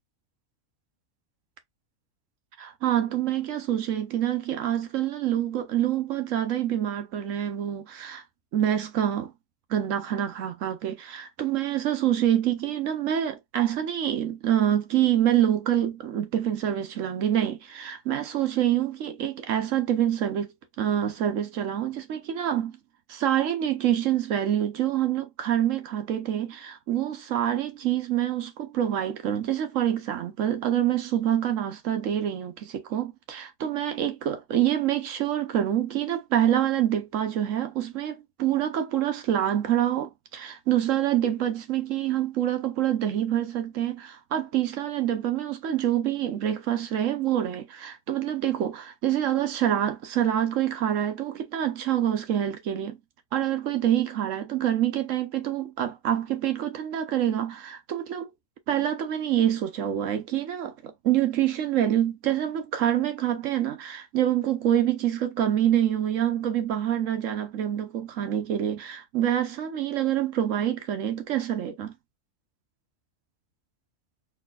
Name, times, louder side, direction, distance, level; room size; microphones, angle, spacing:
voice 1, 2.6-8.2 8.5-9.3 9.7-20.5 20.8-22.8 23.1-53.0 53.3-58.3 58.7-71.9, right 11 dB, 85° right, 1.1 m, -26 dB
4.3 x 3.2 x 2.3 m
omnidirectional pair, 1.3 m